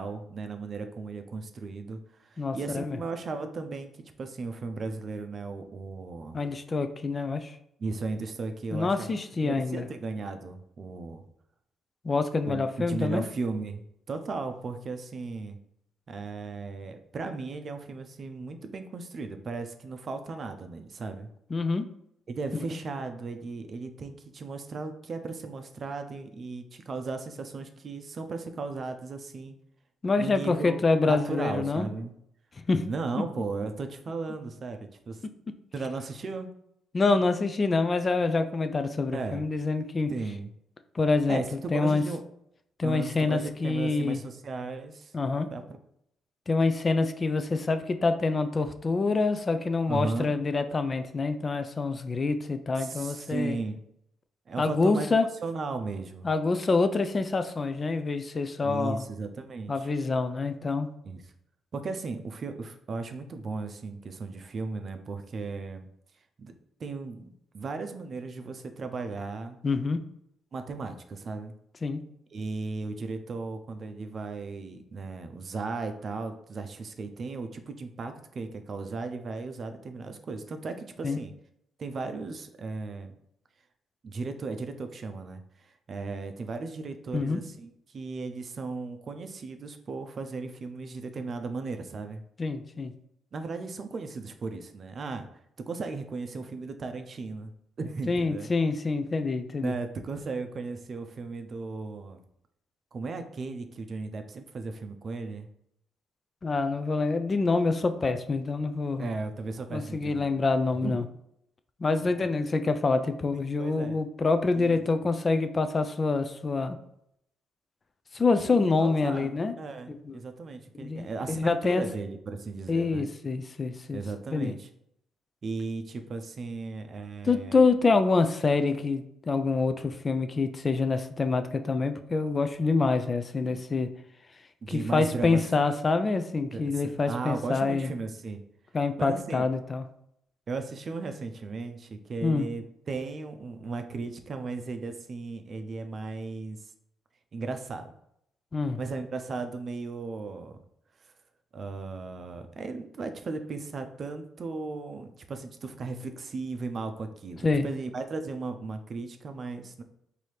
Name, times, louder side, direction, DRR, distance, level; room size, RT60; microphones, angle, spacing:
voice 1, 0.0-6.4 7.8-9.1 9.4-11.2 12.5-15.6 16.1-21.3 22.3-29.5 30.2-32.1 32.8-34.8 35.1-35.2 35.7-36.5 39.1-39.5 40.1-40.5 41.3-42.2 42.8-45.1 45.4-45.8 49.9-50.4 52.8-53.8 54.5-55.1 55.4-56.3 58.6-59.9 61.0-61.2 61.7-65.9 66.4-66.5 66.8-69.6 70.5-71.5 72.3-81.3 81.8-83.1 84.0-92.2 93.3-95.3 95.6-97.5 97.8-98.5 99.6-102.2 102.9-105.5 109.0-110.4 110.8-111.0 112.0-112.3 113.6-114.0 114.5-114.8 118.4-123.1 123.9-124.7 125.4-127.7 134.6-135.7 136.5-138.4 139.0-139.5 140.5-146.6 147.3-147.9 148.8-150.6 151.5-159.8, right 3 dB, 50° right, 7 dB, 0.5 m, -36 dB
voice 2, 2.4-3.0 6.3-7.6 8.7-9.9 12.0-13.2 21.5-21.9 22.5-22.6 30.0-31.9 32.7-32.8 36.9-40.1 40.9-41.4 41.7-42.0 42.8-44.2 45.1-45.5 46.5-53.6 54.6-55.3 56.2-59.0 59.7-60.9 69.6-70.0 71.8-72.0 81.0-81.2 87.1-87.4 92.4-92.9 98.1-99.7 106.4-109.1 109.7-111.0 111.8-116.8 118.1-119.5 120.1-120.2 120.8-121.8 122.7-124.0 124.3-124.5 127.2-133.9 134.7-137.9 138.7-139.8 142.2-142.5 148.5-148.8 157.4-157.7, left 3 dB, 35° left, 9 dB, 0.4 m, -26 dB
4.0 x 2.7 x 3.2 m, 0.75 s
supercardioid pair, 60°, 0 cm